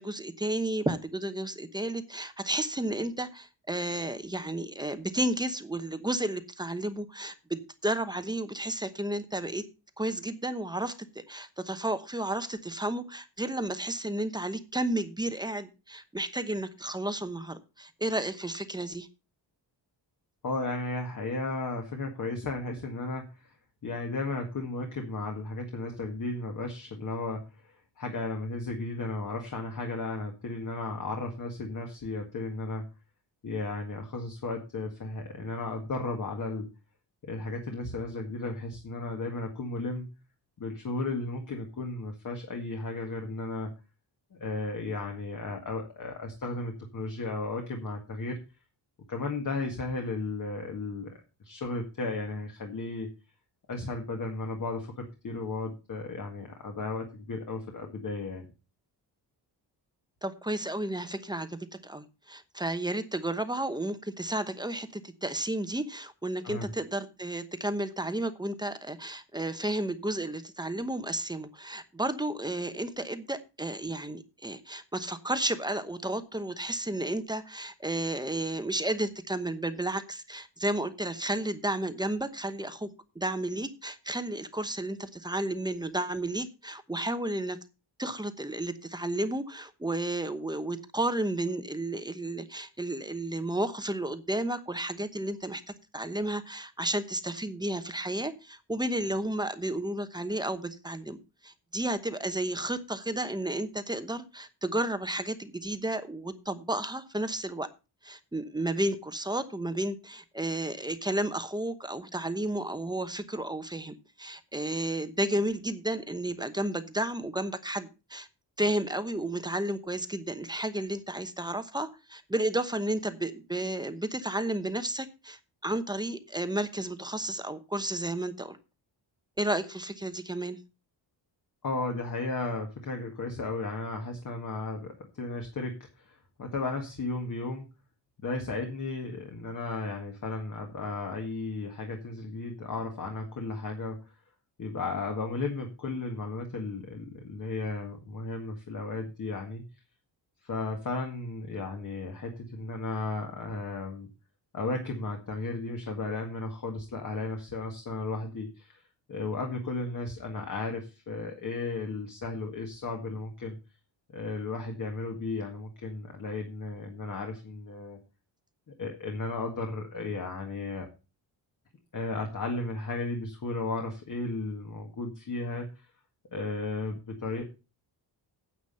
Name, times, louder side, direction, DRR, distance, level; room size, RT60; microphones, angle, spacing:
voice 1, 0.0-9.6 10.0-19.1 60.2-87.6 88.0-95.6 95.9-101.2 101.4-107.7 108.0-118.3 118.6-128.6 129.4-130.6, right 1 dB, 10° right, 10 dB, 0.9 m, -32 dB
voice 2, 20.4-23.6 23.8-32.9 33.4-36.7 37.2-40.2 40.6-43.7 44.3-48.4 49.1-53.1 53.7-58.5 66.4-66.7 131.6-137.7 138.2-144.1 144.6-149.7 150.4-154.1 154.5-158.8 159.1-163.6 164.1-168.0 168.7-170.9 171.9-175.9 176.3-177.4, left 3 dB, 45° left, 3 dB, 1.9 m, -34 dB
9.7 x 8.2 x 5.6 m, 0.30 s
wide cardioid pair, 150°, 43 cm